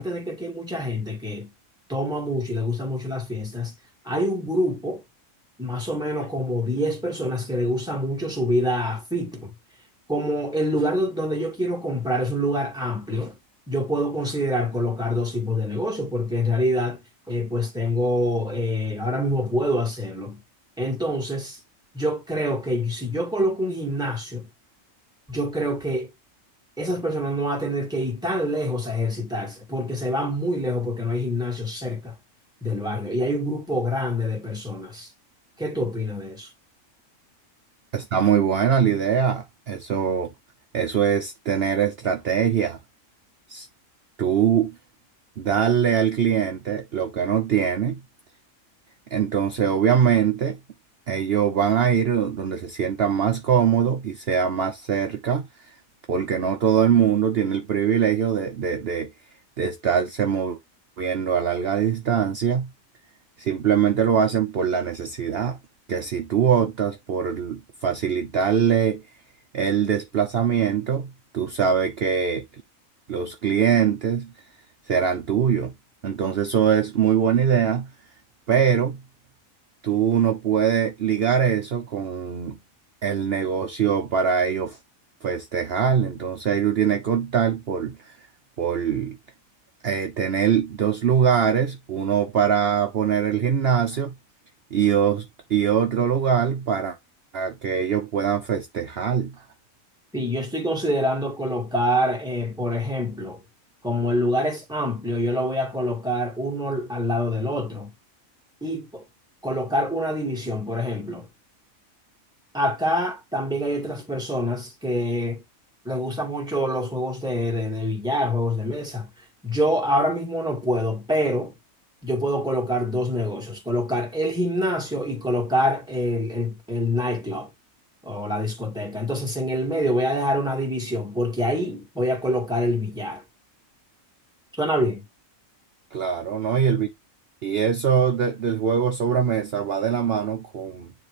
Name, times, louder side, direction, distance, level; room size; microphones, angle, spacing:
voice 1, 0.0-1.5 1.9-3.7 4.0-5.0 5.6-9.5 10.1-13.4 13.7-17.0 17.3-20.4 20.8-21.6 21.9-24.5 25.3-26.1 26.8-32.1 32.6-35.1 35.6-36.5 100.1-103.4 103.8-107.9 108.6-109.0 109.4-111.3 112.5-115.4 115.8-119.1 119.4-121.5 122.0-127.5 128.0-133.2 134.5-135.0, equal, 5° right, 2.4 m, -26 dB
voice 2, 37.9-40.3 40.7-42.8 43.5-43.7 44.2-44.8 45.4-48.0 49.1-50.6 51.1-55.8 56.1-59.1 59.6-60.6 61.0-62.7 63.4-65.6 65.9-69.0 69.5-72.5 73.1-74.5 74.8-75.7 76.0-77.9 78.5-79.0 79.8-82.6 83.0-84.8 85.2-88.2 88.6-89.2 89.8-94.1 94.7-97.0 97.3-99.5 135.9-136.9 137.4-140.9, right 8 dB, 50° right, 1.0 m, -22 dB
9.8 x 3.6 x 3.3 m
omnidirectional pair, 1.4 m